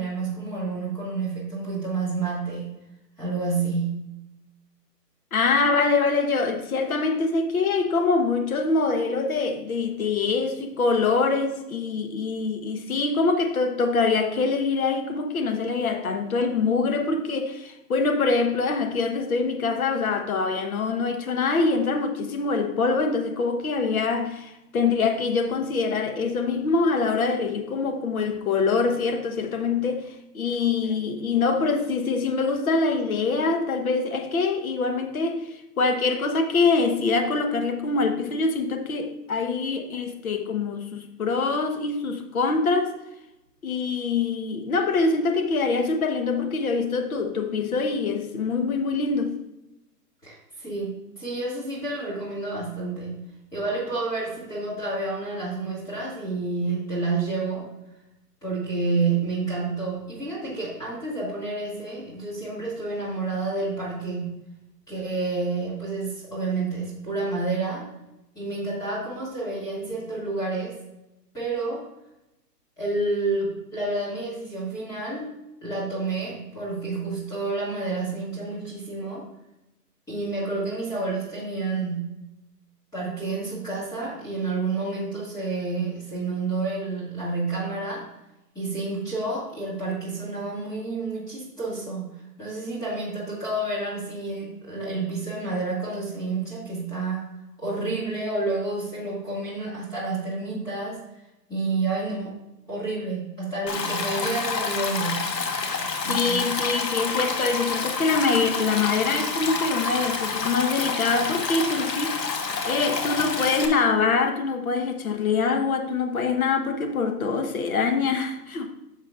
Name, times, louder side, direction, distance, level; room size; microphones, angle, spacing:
voice 1, 0.0-2.7 3.2-4.1 50.2-53.2 53.5-57.7 58.4-64.4 64.9-67.9 68.3-70.8 71.3-71.9 72.8-75.3 75.6-79.3 80.1-82.2 82.9-88.1 88.5-97.3 97.6-101.0 101.5-102.3 102.6-105.3 106.0-106.5, right 3 dB, 10° left, 2.3 m, -29 dB
voice 2, 5.3-42.9 43.6-49.4 106.1-112.4 112.6-118.7, left 4 dB, 60° left, 1.3 m, -24 dB
Stream, 103.7-113.7, left 4 dB, 90° left, 1.5 m, -28 dB
10.5 x 6.5 x 2.5 m
hypercardioid pair, 160°, 48 cm